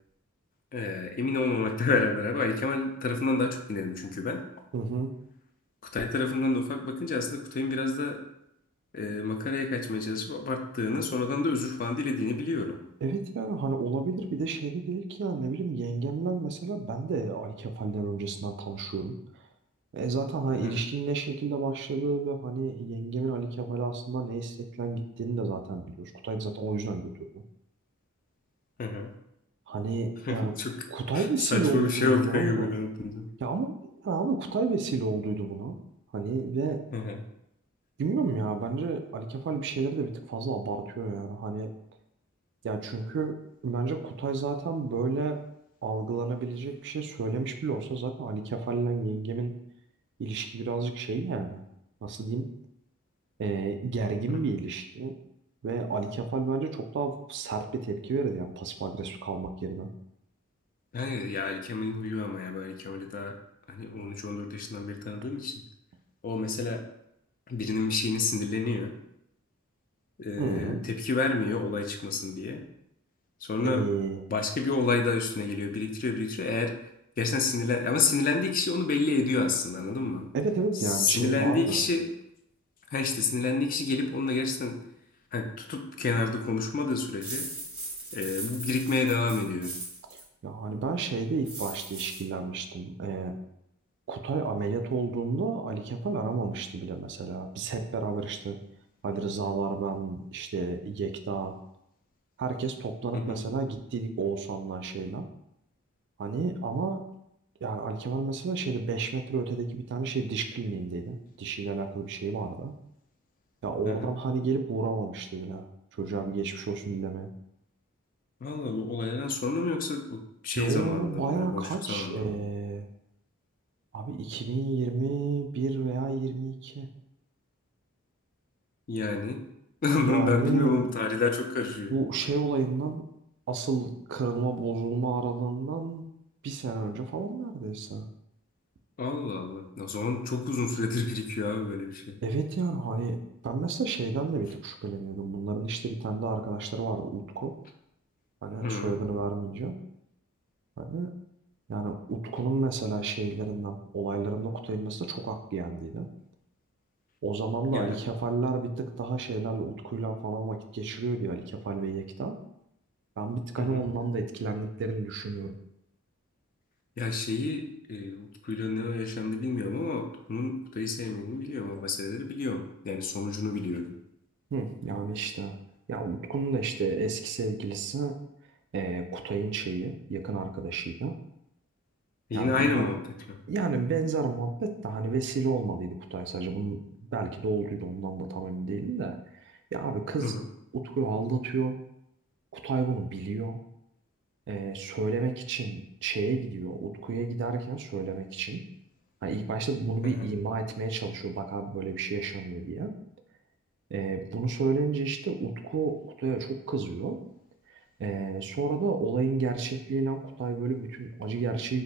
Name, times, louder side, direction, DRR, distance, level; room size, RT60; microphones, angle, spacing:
voice 1, 0.7-4.5 5.9-8.2 8.9-12.8 20.5-20.8 28.8-29.1 30.3-30.7 31.1-31.2 31.5-33.3 36.9-37.2 54.3-54.4 60.9-63.3 63.7-65.6 66.2-66.8 67.5-68.9 70.2-72.6 73.4-73.9 74.3-76.8 77.2-80.3 80.8-82.1 82.9-84.8 85.3-87.5 88.1-89.8 103.1-103.4 113.8-114.1 118.4-122.3 128.9-129.4 129.8-131.9 139.0-142.2 148.6-149.0 157.7-158.0 163.6-163.8 167.0-173.9 182.3-183.4 190.2-190.5 200.0-200.3, left 3 dB, 40° left, 5 dB, 0.4 m, -29 dB
voice 2, 4.7-5.1 13.0-19.1 19.9-27.4 29.7-30.5 30.9-32.7 33.4-35.8 36.1-36.8 38.0-41.7 42.6-43.4 43.6-45.4 45.8-49.6 50.2-51.6 52.0-52.5 53.4-55.1 55.6-59.9 70.4-70.8 73.6-74.2 80.3-81.8 90.4-93.4 94.1-98.6 99.0-101.5 102.4-105.3 106.2-107.0 107.6-112.7 113.6-115.7 115.9-117.3 120.5-122.9 123.9-126.9 130.0-130.7 131.9-133.0 133.5-136.0 136.4-138.1 142.2-143.2 143.4-147.5 148.4-149.7 150.8-151.1 151.7-156.1 157.2-162.4 163.2-165.6 174.5-175.6 175.9-178.2 178.7-181.2 182.3-182.9 183.5-186.8 187.1-189.2 189.4-190.4 190.7-191.8 192.5-193.6 194.5-198.6 199.2-202.9 203.9-207.2 208.0-211.8, right 4 dB, 55° right, 7 dB, 0.3 m, -31 dB
sound 1, 87.2-90.2 91.4-92.2, right 2 dB, 5° right, 0.6 m, -38 dB
2.6 x 2.4 x 4.1 m, 0.78 s
head